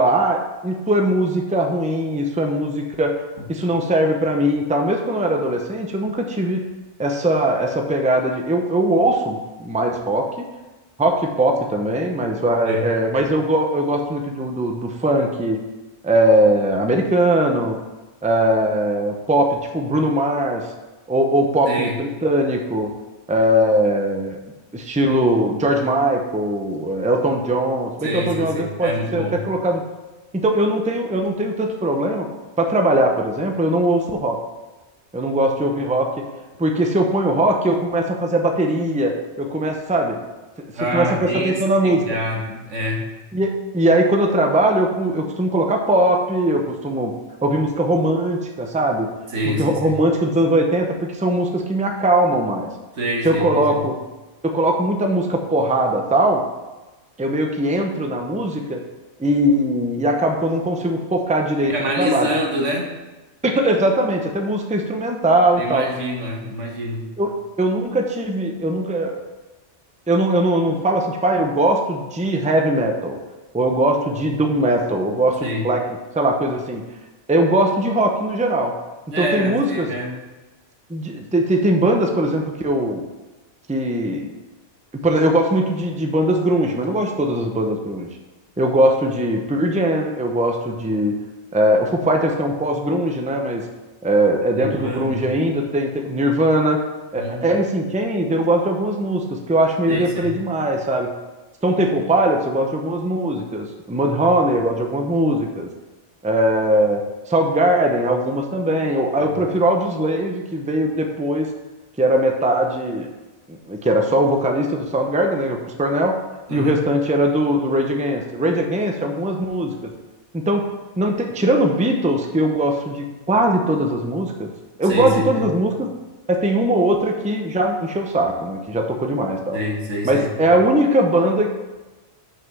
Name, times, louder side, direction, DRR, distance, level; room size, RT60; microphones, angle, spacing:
voice 1, 0.0-3.1 3.5-6.6 7.0-10.5 11.0-15.6 16.0-17.8 18.2-20.6 21.1-22.9 23.3-24.4 24.7-29.8 30.3-32.3 32.6-34.4 35.1-36.2 36.6-40.2 40.9-42.0 43.3-47.1 47.4-49.1 49.4-52.7 53.2-54.0 54.4-56.4 57.2-58.8 59.2-62.3 63.4-65.9 67.2-69.2 70.1-73.2 73.5-75.8 76.1-76.8 77.3-78.7 79.2-79.9 80.9-83.0 83.7-84.3 85.0-88.1 88.6-91.2 91.5-93.6 94.0-96.8 97.1-101.1 101.6-105.7 106.2-107.0 107.3-111.5 112.0-113.1 113.5-116.2 116.5-119.9 120.3-124.5 124.8-125.9 126.3-129.6 130.0-131.5, right 1 dB, 10° right, 3 dB, 0.6 m, -20 dB
voice 2, 21.7-22.0 28.0-29.4 40.7-43.1 49.3-50.0 53.0-53.8 61.6-62.9 65.6-67.1 75.4-75.7 79.1-80.2 94.6-95.3 97.2-97.5 99.9-100.4 109.2-109.4 116.5-116.8 124.9-125.5 129.5-130.5, equal, 90° right, 0 dB, 1.7 m, -26 dB
6.4 x 5.5 x 6.1 m, 1.1 s
omnidirectional pair, 1.2 m